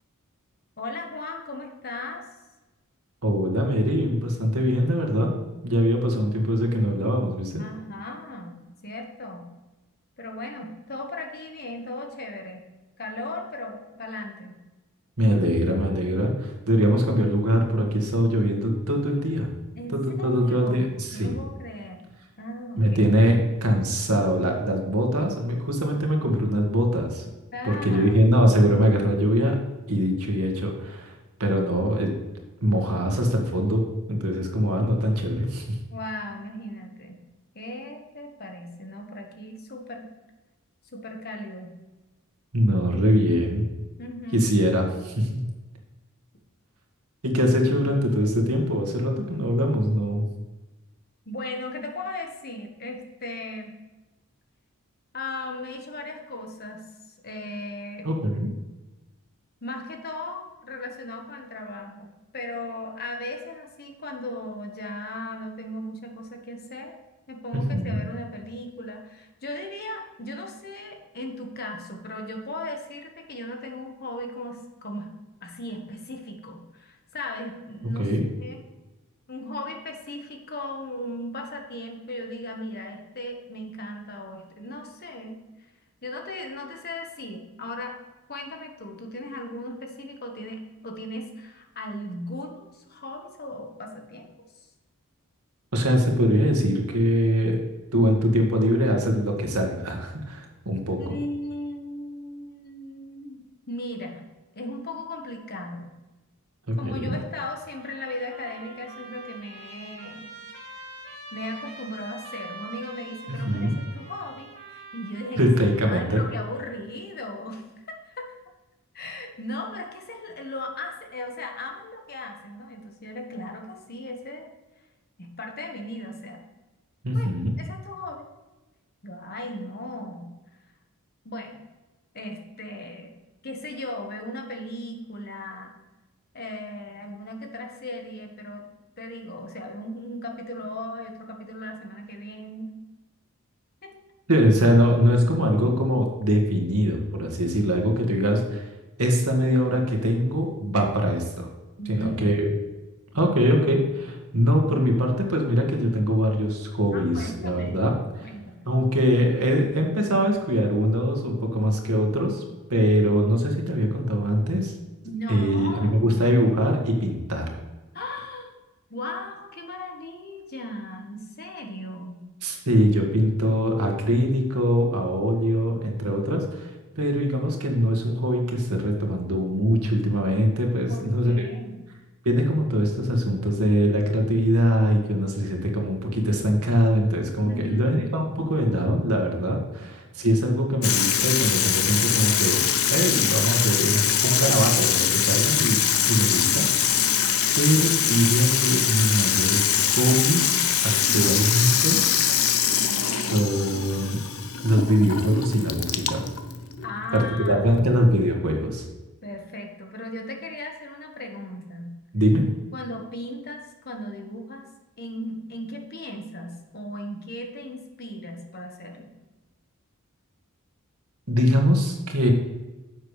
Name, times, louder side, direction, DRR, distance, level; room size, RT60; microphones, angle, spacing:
voice 1, 0.8-2.3 7.6-9.5 10.2-12.7 13.0-14.5 19.7-22.0 22.4-23.2 27.5-28.2 35.9-37.2 37.5-40.1 40.9-41.7 44.0-44.5 51.3-53.7 55.1-56.8 57.2-58.1 59.6-66.9 67.3-75.1 75.4-78.1 78.4-78.6 79.3-85.4 86.0-88.0 88.3-94.3 101.0-104.2 104.5-105.9 106.8-110.3 111.3-115.5 115.9-118.3 118.9-124.5 125.2-126.4 127.1-127.3 127.6-128.3 129.0-130.3 131.2-131.6 132.1-133.1 133.4-135.7 136.3-138.6 139.0-142.7 143.8-144.0 151.8-152.5 156.9-157.8 158.2-158.7 165.0-166.2 167.9-168.5 168.9-172.2 180.9-181.8 187.4-188.0 201.0-201.4 206.8-208.0 209.2-211.9 212.7-214.7 215.0-219.1, left 1 dB, 45° left, 3 dB, 1.4 m, -36 dB
voice 2, 3.2-5.4 5.6-7.6 15.2-19.5 19.9-21.4 22.8-27.2 27.6-29.6 29.9-31.1 31.4-32.2 32.6-35.8 42.5-43.7 44.3-45.4 47.2-50.3 58.0-58.5 67.5-68.0 77.8-78.3 95.7-97.6 97.9-101.2 106.7-107.2 113.3-113.7 115.4-116.2 127.0-127.5 144.3-148.7 149.0-151.5 151.9-152.5 153.1-158.0 158.7-162.4 162.7-164.7 165.3-167.6 172.4-181.4 182.3-195.8 196.1-197.1 197.5-202.4 203.0-204.2 204.6-206.3 207.1-208.9 212.1-212.5 221.3-222.3, equal, 90° right, 2 dB, 1.9 m, -23 dB
Trumpet, 107.7-116.8, right 2 dB, 50° right, 2.9 m, -44 dB
Water tap faucet / Sink (filling or washing), 190.8-208.3, left 9 dB, 70° left, 0.7 m, -23 dB
10.5 x 7.5 x 3.3 m, 1.1 s
head